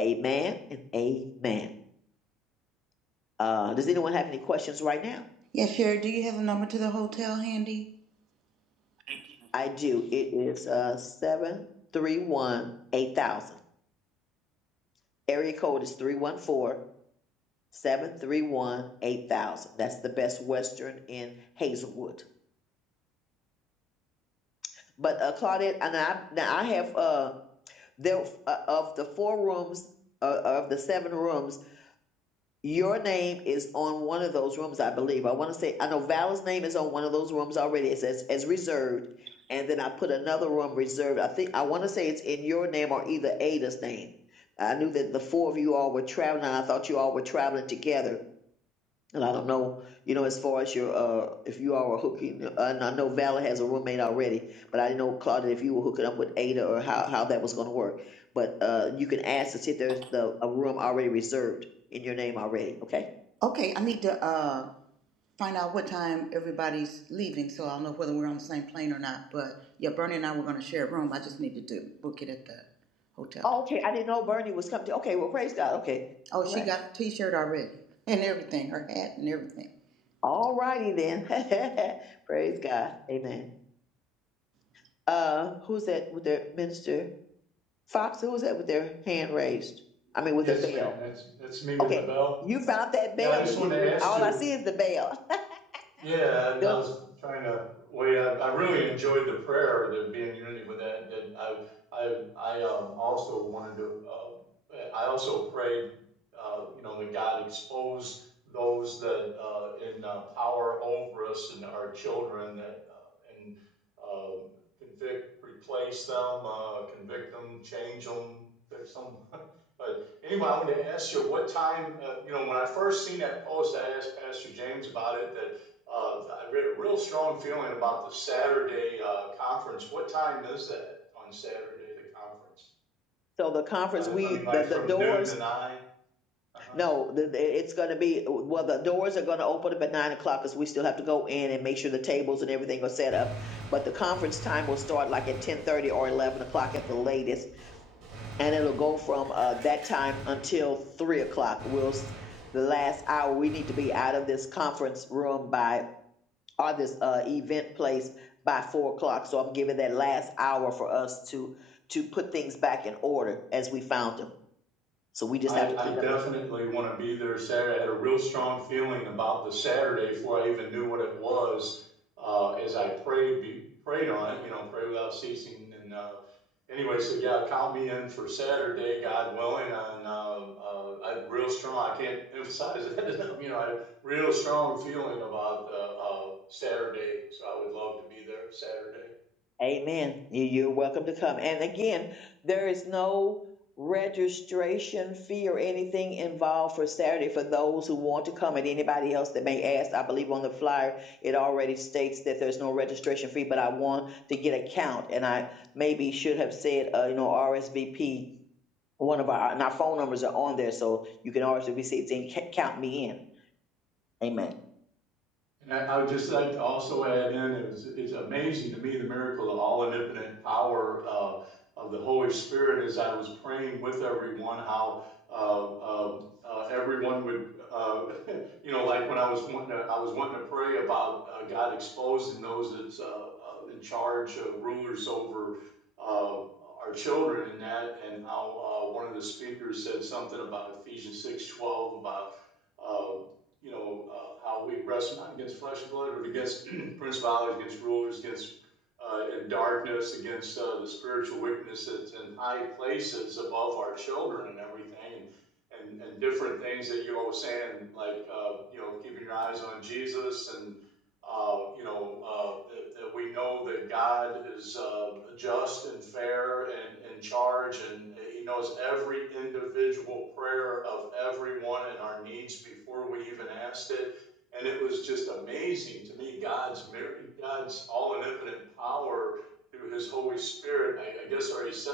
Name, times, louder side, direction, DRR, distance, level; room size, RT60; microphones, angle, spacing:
voice 1, 0.0-1.7 3.4-5.2 9.5-11.7 11.9-13.4 15.3-16.8 17.8-21.3 21.6-22.1 25.0-27.3 27.7-29.9 30.2-31.6 32.6-39.0 39.5-44.1 44.6-48.2 49.1-61.6 61.9-63.1 73.4-76.0 76.5-76.7 80.2-83.5 85.1-87.1 87.9-89.7 90.1-90.9 91.9-92.0 92.4-95.8 96.6-96.8 133.4-135.3 136.6-147.7 148.4-152.0 152.5-155.8 156.6-161.5 161.9-164.3 165.1-166.0 189.6-193.4 193.8-208.2 209.0-211.0 211.2-213.2 214.2-214.5, left 5 dB, 30° left, 9 dB, 0.6 m, -29 dB
voice 2, 5.5-7.9 9.1-9.4 63.4-64.7 65.4-69.5 69.8-72.6 73.2-73.4 76.3-77.7 78.1-79.7, right 6 dB, 55° right, 10 dB, 0.6 m, -31 dB
voice 3, 90.4-91.1 91.4-92.3 93.2-94.4 96.0-96.9 97.2-101.6 101.9-104.3 104.7-105.8 106.3-108.1 108.5-113.5 114.0-114.4 114.8-115.1 115.4-118.4 118.7-119.1 119.8-119.9 120.2-132.3 134.0-135.8 136.5-136.8 165.5-171.7 172.2-173.6 173.9-176.2 176.7-189.1 215.6-228.4 228.6-235.7 236.0-242.3 242.8-243.2 243.6-248.5 249.0-255.2 255.7-260.7 261.2-274.1 274.5-279.3 279.7-281.9, right 3 dB, 90° right, -3 dB, 2.3 m, -32 dB
Gunshot gunfire, 143.1-150.9 151.2-154.5, right 3 dB, 70° right, 2.4 m, -43 dB
7.0 x 3.4 x 4.3 m, 0.66 s
cardioid pair, 125°, 0 cm